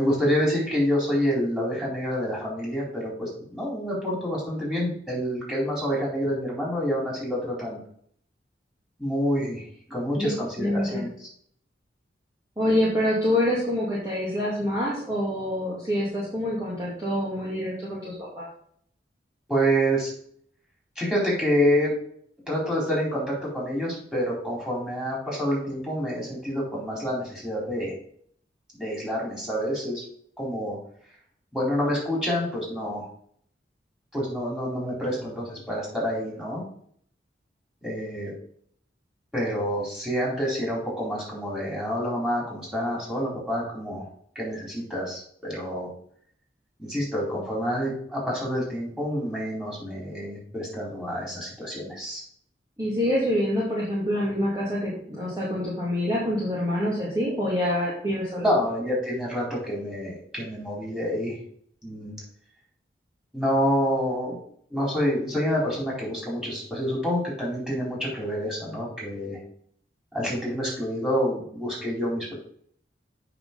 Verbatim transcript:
Me gustaría decir que yo soy el la oveja negra de la familia, pero, pues, no, me porto bastante bien. El que es más oveja negra es mi hermano, y aún así lo tratan muy con muchas Diferente. consideraciones. Oye, pero ¿tú eres como que te aíslas más o si estás como en contacto muy directo con tus papás? Pues, fíjate que trato de estar en contacto con ellos, pero conforme ha pasado el tiempo me he sentido con más la necesidad de de aislarme, ¿sabes? Es como, bueno, no me escuchan, pues no pues no no no me presto entonces para estar ahí, ¿no? Eh, pero sí, antes sí era un poco más como de: "Ah, hola mamá, ¿cómo estás? Hola papá, ¿cómo qué necesitas?". Pero, insisto, conforme ha ha pasado el tiempo, menos me he prestado a esas situaciones. ¿Y sigues viviendo, por ejemplo, en la misma casa que, o sea, con tu familia, con tus hermanos y así, o ya vives solo? No, ya tiene rato que me que me moví de ahí. Mm, no no soy soy una persona que busca muchos espacios. Supongo que también tiene mucho que ver eso, ¿no? Que al sentirme excluido busqué yo mis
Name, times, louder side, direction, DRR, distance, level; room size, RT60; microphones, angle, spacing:
voice 1, 0.0-7.8 9.0-9.6 9.9-11.3 19.5-20.1 21.0-21.9 22.5-27.9 28.8-30.0 30.4-30.8 31.5-33.1 34.1-36.6 37.8-38.3 39.3-44.1 44.3-45.9 46.8-52.2 58.4-61.4 61.8-62.1 63.3-64.4 64.7-69.4 70.1-72.3, equal, 5° right, -5 dB, 4.0 m, -27 dB
voice 2, 10.2-11.0 12.6-18.5 52.8-58.5, left 1 dB, 20° right, -8 dB, 2.2 m, -26 dB
8.0 x 5.9 x 5.3 m, 0.62 s
head